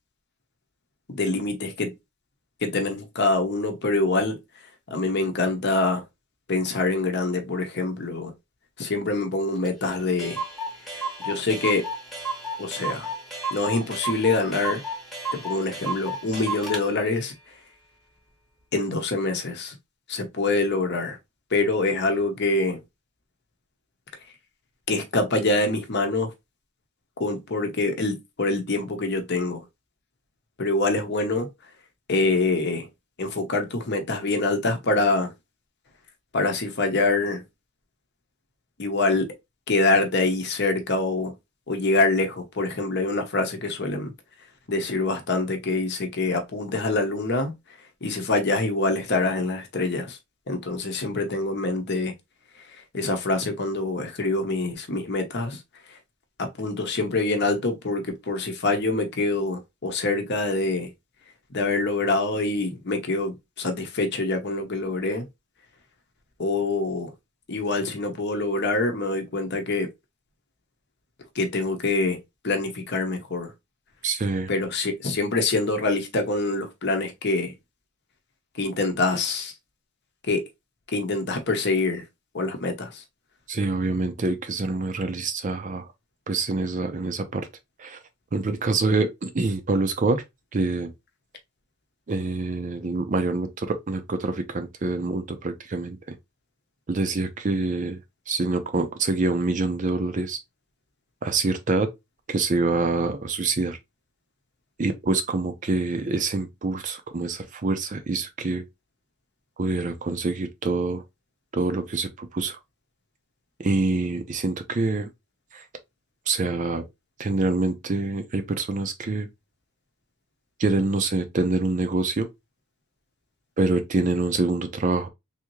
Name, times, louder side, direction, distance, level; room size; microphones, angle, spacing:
voice 1, 1.1-1.9 2.6-4.4 4.9-6.0 6.5-8.3 8.8-10.4 10.9-11.9 12.6-13.1 13.5-14.8 15.3-17.3 18.7-19.8 20.1-21.2 21.5-22.8 24.9-26.3 27.2-29.6 30.6-31.5 32.1-32.9 33.2-35.3 36.3-37.4 38.8-39.3 39.7-41.3 41.7-44.1 44.7-47.5 48.0-50.2 50.5-52.1 52.5-55.6 55.9-56.0 56.4-60.9 61.5-65.3 66.4-67.1 67.5-69.9 71.3-73.5 74.5-77.5 78.5-79.5 80.3-80.4 80.9-82.0 82.3-83.0, left 2 dB, 50° left, 0.8 m, -25 dB
Clock, 9.6-9.7 9.9-10.0 10.2-16.8, right 2 dB, ahead, 0.9 m, -32 dB
voice 2, 74.0-74.5 83.5-85.9 86.3-87.5 87.8-88.0 88.3-90.2 90.5-90.9 92.1-96.2 96.9-98.0 98.3-100.4 101.2-101.9 102.3-103.8 104.8-108.6 109.6-111.0 111.5-112.6 113.6-115.1 115.5-115.6 116.3-116.8 117.2-119.3 120.6-122.3 123.6-125.1, right 3 dB, 35° right, 0.5 m, -26 dB
3.5 x 2.7 x 3.0 m
head